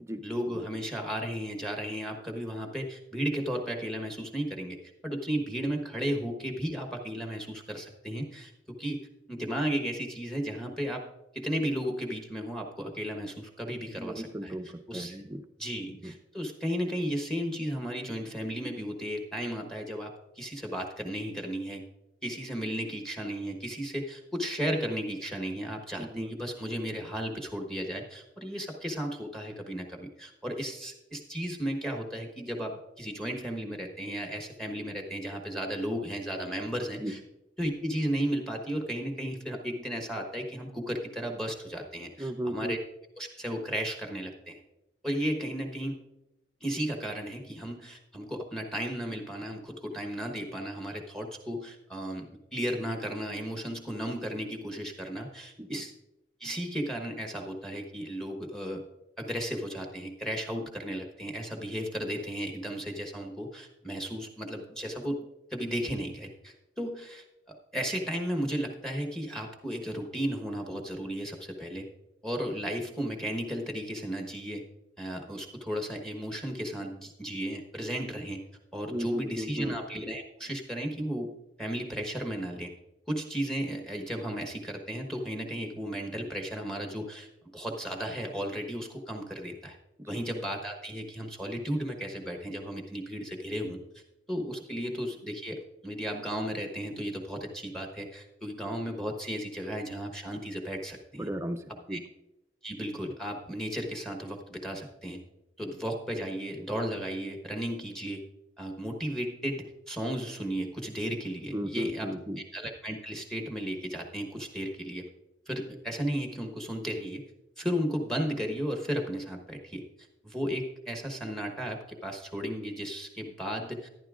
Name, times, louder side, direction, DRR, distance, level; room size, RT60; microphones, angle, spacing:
voice 1, 0.2-4.8 5.0-11.1 11.3-14.5 14.9-15.2 15.6-21.8 22.2-37.2 37.6-42.8 43.2-44.6 45.0-46.0 46.6-55.9 56.4-58.8 59.2-65.2 65.5-71.9 72.2-74.6 75.0-78.4 78.7-81.3 81.6-82.7 83.1-87.3 87.5-89.8 90.1-93.8 94.3-101.3 101.9-102.0 102.6-105.2 105.6-108.2 108.6-112.1 112.5-115.1 115.5-117.2 117.6-119.8 120.2-123.9, equal, 5° left, 3 dB, 1.1 m, -34 dB
voice 2, 14.0-15.4 15.9-16.1 26.0-26.3 37.0-37.1 42.2-42.7 55.6-55.8 78.9-79.7 90.0-90.2 101.1-102.0 111.5-112.4, equal, 15° right, 7 dB, 0.6 m, -36 dB
13.5 x 11.0 x 2.4 m, 0.93 s
head